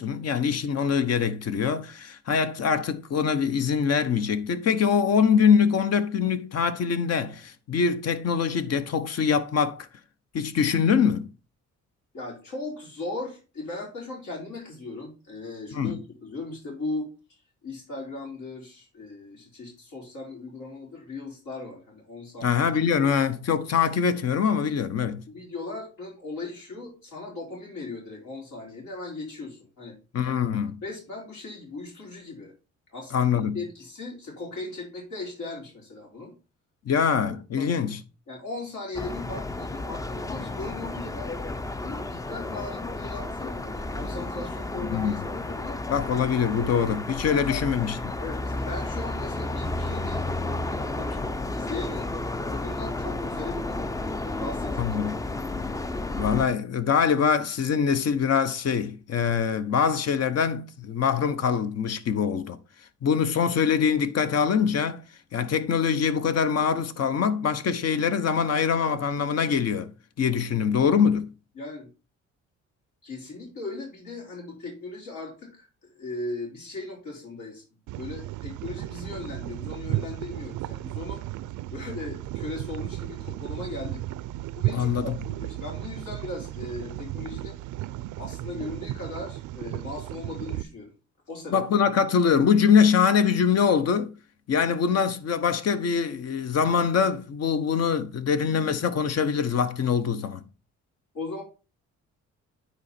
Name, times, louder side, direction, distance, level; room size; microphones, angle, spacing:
voice 1, 0.0-9.9 10.3-11.3 15.7-16.0 22.4-25.2 30.1-30.8 33.1-33.6 36.9-38.0 44.8-45.2 45.9-48.1 54.8-55.2 56.2-62.6 63.0-65.0 65.3-69.9 70.2-71.3 84.7-85.2 91.5-94.1 94.5-100.4, left 7 dB, 55° left, 0.9 m, -23 dB
voice 2, 12.1-17.1 17.6-22.6 25.1-30.0 30.8-32.5 32.9-36.3 37.2-37.8 38.3-41.3 41.8-45.8 47.3-47.6 48.2-50.2 51.0-52.1 52.5-53.9 54.2-54.9 71.6-71.9 73.0-77.6 78.0-81.2 81.7-84.0 84.6-87.6 88.2-90.9 91.3-91.6 101.1-101.4, left 2 dB, 75° left, 4.1 m, -38 dB
sound 1, 38.9-56.5, left 2 dB, 10° left, 0.4 m, -32 dB
sound 2, 77.9-90.6, right 15 dB, 80° right, 0.5 m, -34 dB
9.6 x 4.2 x 4.3 m
cardioid pair, 90°, 30 cm